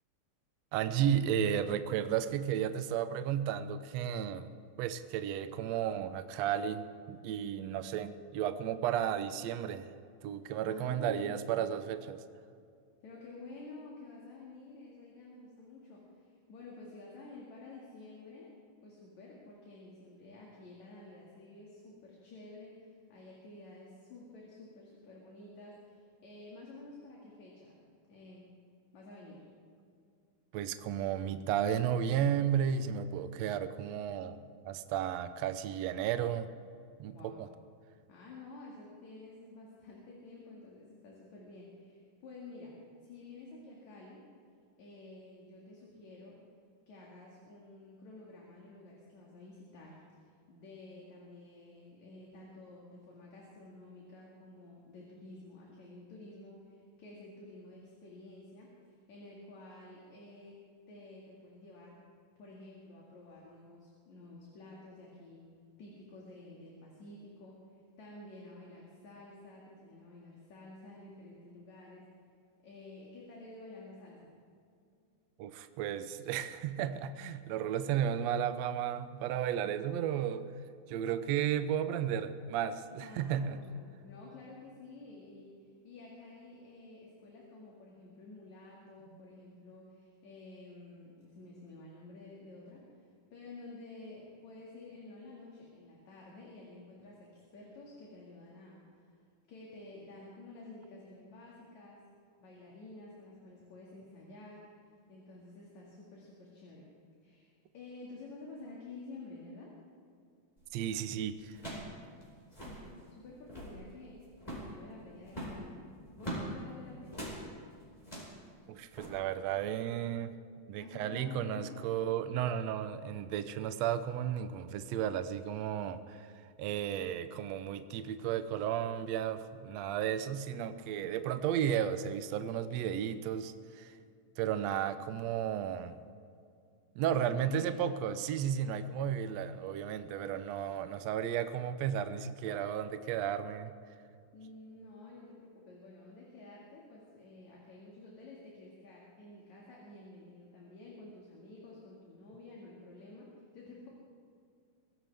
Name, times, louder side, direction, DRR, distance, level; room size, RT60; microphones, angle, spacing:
voice 1, 0.7-9.9 10.2-12.2 30.5-36.5 37.0-37.5 75.4-80.5 80.9-83.6 110.7-111.6 118.7-120.3 120.7-126.3 126.6-133.9 134.4-136.0 137.0-143.7, right 9 dB, 75° right, 10 dB, 1.6 m, -33 dB
voice 2, 10.6-11.8 13.0-18.5 18.8-27.8 28.1-28.5 28.9-29.4 37.1-37.4 38.1-44.2 44.8-46.4 46.9-50.0 50.5-58.7 59.1-60.6 60.9-62.0 62.4-65.4 65.8-67.6 68.0-72.0 72.6-74.3 83.0-93.0 93.3-99.1 99.5-102.0 102.4-104.6 105.1-106.8 107.2-109.7 112.5-114.2 114.4-115.8 116.2-117.6 120.8-121.7 137.1-138.0 144.3-153.9, left 2 dB, 60° left, -4 dB, 3.4 m, -51 dB
sound 1, 110.6-110.8 111.5-111.9 112.2-112.3 112.5-112.8 113.3-113.8 114.4-114.7 115.3-116.5 117.1-117.4 118.0-118.4 118.9-119.1, right 1 dB, 10° left, 4.6 m, -42 dB
23.5 x 16.5 x 3.5 m, 2.3 s
omnidirectional pair, 3.8 m